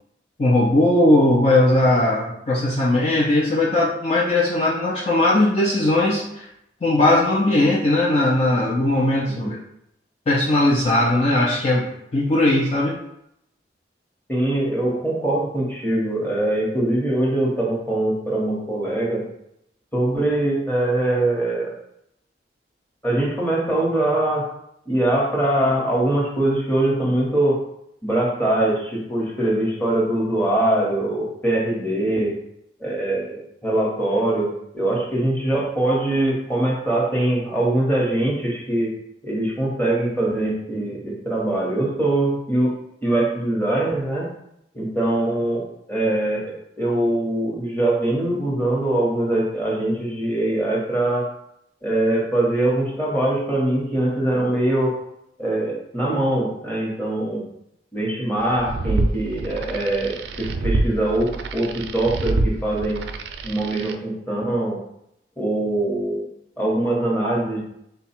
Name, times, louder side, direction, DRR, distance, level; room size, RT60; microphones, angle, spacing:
voice 1, 0.4-6.5 6.8-9.6 10.3-13.0, left 1 dB, 35° left, -4 dB, 0.4 m, -19 dB
voice 2, 14.3-19.2 19.9-21.7 23.0-24.4 24.9-27.6 28.0-32.3 32.8-34.5 34.7-38.9 39.2-42.7 43.0-44.3 44.7-45.6 45.9-46.4 46.8-51.2 51.8-54.9 55.4-57.4 57.9-63.0 63.4-64.8 65.4-66.3 66.6-67.6, right 1 dB, 10° left, -4 dB, 1.0 m, -22 dB
sound 1, 58.4-64.0, right 2 dB, 75° right, 0.4 m, -26 dB
3.9 x 2.2 x 4.3 m, 0.79 s
head